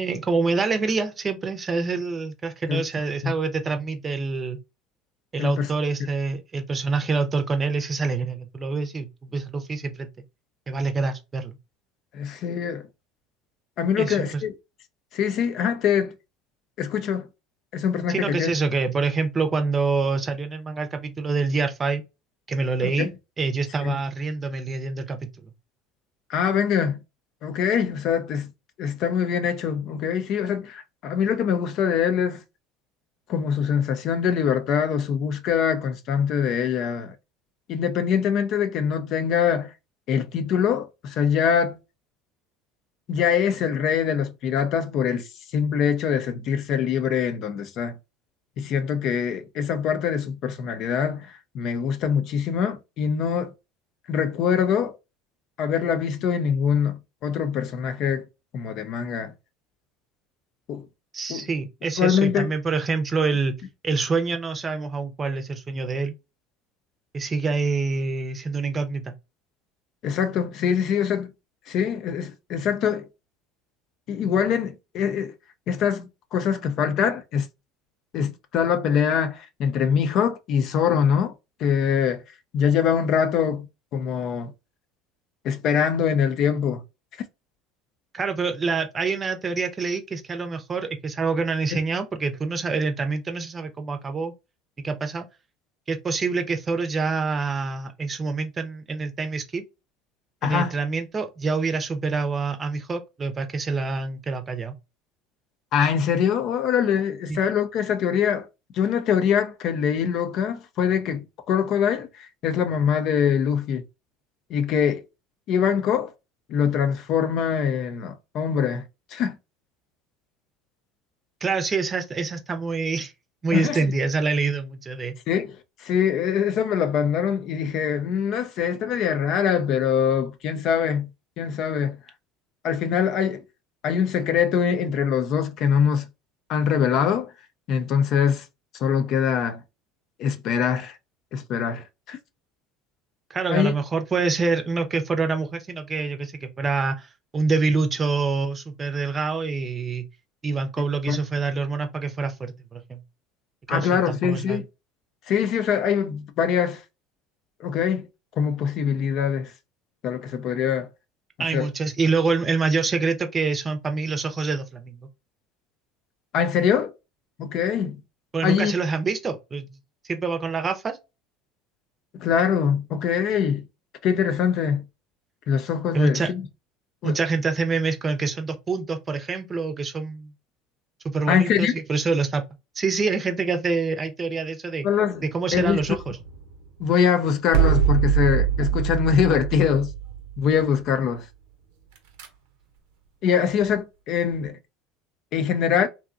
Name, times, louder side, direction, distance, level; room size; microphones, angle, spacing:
voice 1, 0.0-4.6 5.3-10.1 10.7-11.6 14.0-14.4 18.1-22.0 22.5-25.3 61.1-63.6 63.8-66.1 67.1-69.1 88.1-94.3 94.8-95.2 95.9-99.6 100.4-104.7 107.3-107.4 121.4-123.1 123.4-125.2 143.3-147.1 147.3-150.0 150.4-153.0 153.7-154.6 161.4-165.1 168.3-169.7 170.0-171.0 175.9-176.3 177.0-180.3 181.0-182.4 182.8-184.9 185.2-186.2, right 4 dB, 30° right, 0.6 m, -26 dB
voice 2, 5.4-5.7 12.1-12.9 13.8-14.5 15.1-16.1 16.8-17.3 17.7-18.5 22.8-23.1 23.8-24.0 26.3-27.0 27.4-28.5 28.8-32.4 33.3-37.1 37.7-39.7 40.1-41.8 43.1-45.3 45.5-47.9 48.6-53.5 54.1-55.0 55.6-58.2 58.5-59.3 60.7-60.9 61.3-61.4 62.0-62.5 70.0-71.3 71.7-73.1 74.1-75.3 75.7-77.5 78.1-81.3 81.6-82.2 82.5-83.7 83.9-84.5 85.4-86.8 91.7-91.8 100.4-100.7 105.7-108.5 108.7-113.8 114.5-115.0 115.5-116.1 116.5-118.8 119.1-119.4 123.5-123.9 125.3-131.1 131.4-132.0 132.6-133.4 133.8-136.0 136.5-137.3 137.7-138.4 138.8-139.6 140.2-141.0 141.3-142.2 143.5-143.7 151.1-151.2 153.7-154.6 155.3-156.8 157.6-158.1 158.4-159.5 160.0-160.9 161.5-161.7 166.3-166.9 167.4-168.0 168.4-168.7 172.2-173.7 174.0-174.8 175.5-176.4 177.0-177.2 181.3-181.7 184.8-185.8 186.8-189.9 190.4-191.2 193.2-194.6 195.3-195.9, left 7 dB, 55° left, 0.5 m, -23 dB
sound 1, 185.5-186.8 187.5-190.8 192.0-192.3, right 9 dB, 75° right, 0.7 m, -24 dB
2.7 x 2.3 x 2.5 m
hypercardioid pair, 80°, 0 cm